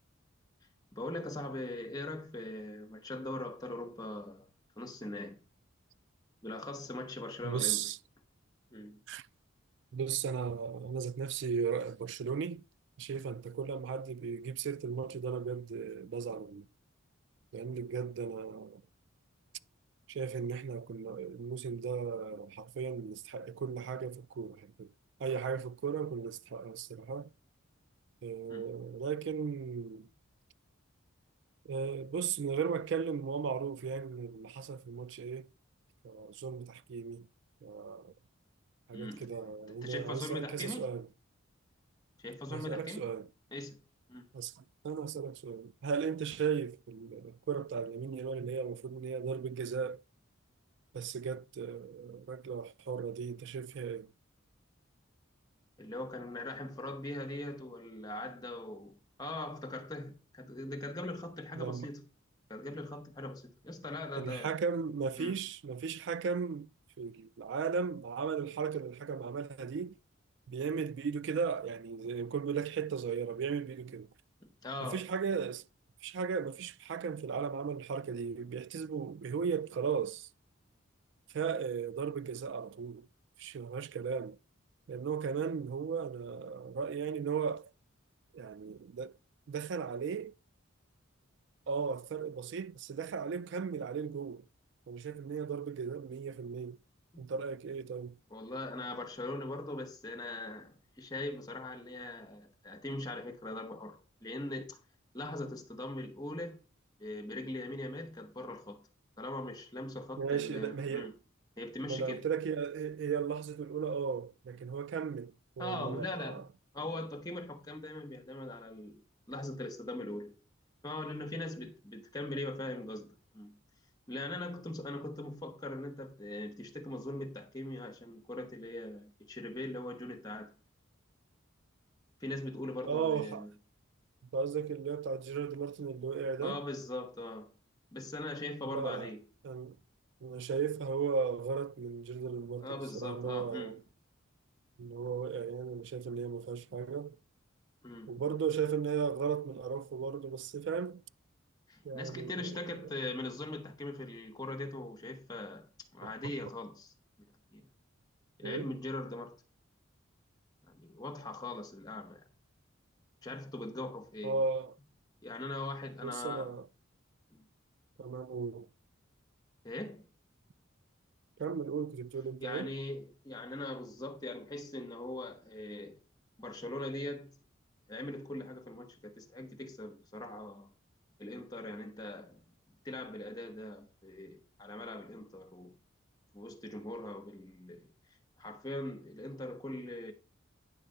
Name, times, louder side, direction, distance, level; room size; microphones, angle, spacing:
voice 1, 0.9-4.5 4.8-5.4 6.4-7.9 8.7-9.0 28.5-28.7 38.9-39.3 39.7-40.9 42.2-43.1 43.5-43.8 44.1-44.3 55.8-62.0 62.5-64.5 65.2-65.4 74.4-75.0 97.1-97.2 98.3-104.8 105.1-106.6 107.0-108.9 109.2-111.1 111.6-112.2 115.6-116.4 116.7-119.0 119.3-120.3 120.8-123.6 124.1-130.5 132.2-133.5 136.4-137.5 137.9-139.2 142.6-143.8 147.8-148.2 151.7-156.9 157.5-157.7 158.4-159.4 160.6-162.3 163.2-164.4 165.2-166.6 167.3-167.5 169.6-170.1 172.4-176.0 176.4-177.3 177.9-180.7 181.2-182.4 182.8-185.8 186.3-187.9 188.4-190.1, left 1 dB, 20° left, 1.1 m, -41 dB
voice 2, 7.4-8.0 9.1-9.3 9.9-12.6 13.0-16.7 17.5-18.8 20.1-24.9 25.2-27.3 28.2-30.1 31.6-35.5 36.0-37.3 37.6-38.1 38.9-41.1 42.5-43.3 44.3-50.0 50.9-54.1 61.6-61.9 64.2-66.7 67.0-69.9 70.5-74.1 74.8-75.6 76.0-80.3 81.3-83.1 83.4-84.4 84.9-87.7 88.3-89.1 89.5-90.3 91.7-94.4 94.9-96.8 97.2-98.2 110.2-111.1 111.9-116.4 132.9-133.5 134.3-136.6 138.7-139.1 139.4-139.8 140.2-143.8 144.8-147.2 148.1-151.0 151.8-152.8 156.0-156.3 158.4-158.7 164.2-164.7 166.0-166.7 168.0-168.7 171.4-172.7, right 6 dB, 60° right, 0.3 m, -36 dB
9.6 x 3.3 x 6.5 m
head